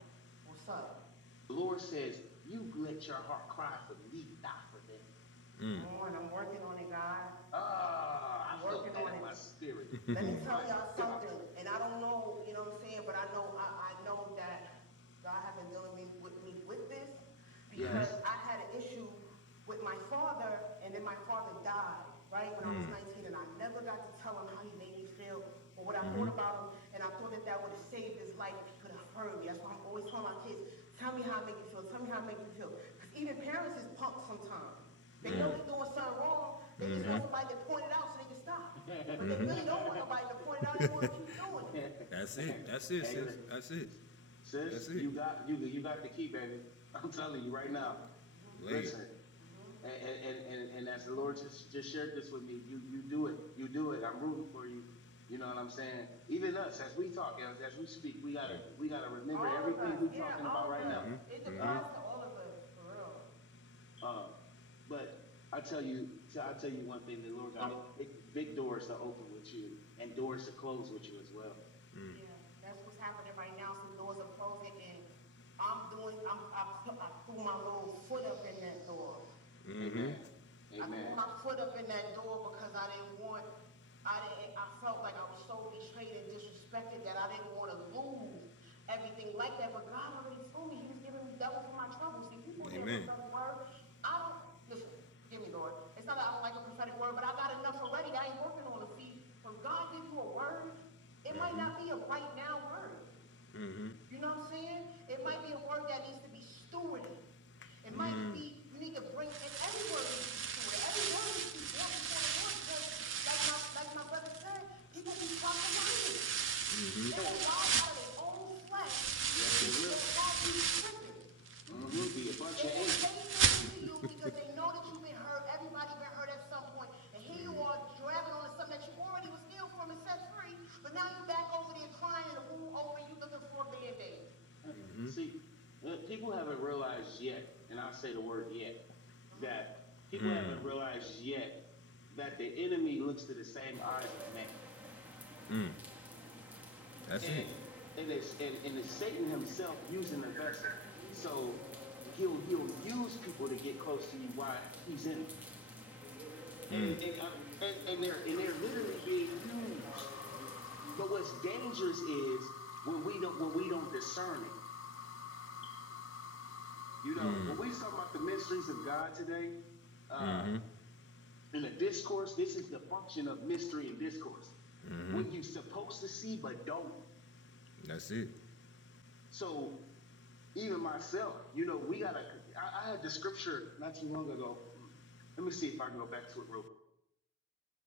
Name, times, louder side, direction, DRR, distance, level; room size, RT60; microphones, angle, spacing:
voice 1, 0.4-0.9 5.7-7.3 8.4-9.2 10.1-14.8 15.2-17.1 17.4-19.4 19.7-25.4 25.8-34.7 35.2-38.7 39.2-41.8 47.6-48.0 48.4-48.6 49.4-49.8 51.1-51.3 53.2-53.3 59.3-61.0 61.3-63.2 67.5-67.7 72.1-75.0 75.6-79.3 79.9-80.0 80.8-83.5 84.0-94.4 94.7-95.0 95.3-99.2 99.4-100.7 101.2-103.0 104.1-107.2 107.6-116.6 117.1-119.2 119.9-121.2 122.6-134.2 139.3-139.6 142.2-142.4 146.6-146.7 150.3-150.8 165.4-165.5 166.9-167.0, right 1 dB, 40° right, 3 dB, 7.9 m, -42 dB
voice 2, 1.5-5.0 7.5-9.9 10.4-10.7 11.0-11.2 17.7-18.1 30.1-30.2 35.2-35.5 37.0-37.2 38.9-39.3 39.5-40.0 41.5-42.0 42.4-42.7 43.0-43.4 44.4-46.6 46.9-48.0 48.7-49.1 49.8-54.9 55.3-61.0 61.6-61.9 64.0-64.4 64.9-65.2 65.5-71.6 79.8-80.3 80.7-81.2 97.8-97.9 105.2-105.4 108.0-108.1 117.1-117.4 119.3-120.0 121.7-123.0 134.6-134.8 135.1-135.4 135.8-138.8 139.3-139.8 140.1-141.6 142.1-144.6 147.2-147.6 148.0-150.7 151.1-151.6 152.0-155.4 156.7-160.1 160.9-162.5 162.8-164.5 165.6-165.8 167.0-169.5 170.1-170.5 171.5-174.5 175.1-177.0 179.3-179.8 180.5-184.9 185.4-186.7, left 2 dB, 25° left, -2 dB, 3.9 m, -41 dB
voice 3, 10.1-10.4 17.8-18.1 22.6-22.9 26.0-26.3 35.3-35.5 36.8-37.2 39.2-39.5 40.8-40.9 42.1-43.9 44.9-45.0 48.6-48.9 61.1-61.2 61.5-61.8 72.0-72.2 79.6-80.2 92.6-93.1 101.6-101.7 103.5-104.0 108.0-108.3 116.7-117.1 119.6-119.7 121.7-122.1 123.6-123.7 127.3-127.6 134.8-135.1 140.1-140.6 145.5-145.7 147.1-147.4 156.7-157.0 167.2-167.6 170.2-170.6 174.8-175.2 177.8-178.3, left 2 dB, 60° left, 12 dB, 1.2 m, -39 dB
sound 1, 109.3-114.6 115.1-121.1 121.5-124.1 124.4-124.5 124.9-125.0, right 7 dB, 80° right, 2.1 m, -36 dB
sound 2, 143.7-161.0, equal, 10° right, 1.9 m, -50 dB
sound 3, 158.3-169.0, left 6 dB, 85° left, 1.3 m, -48 dB
24.0 x 18.0 x 9.3 m, 0.80 s
head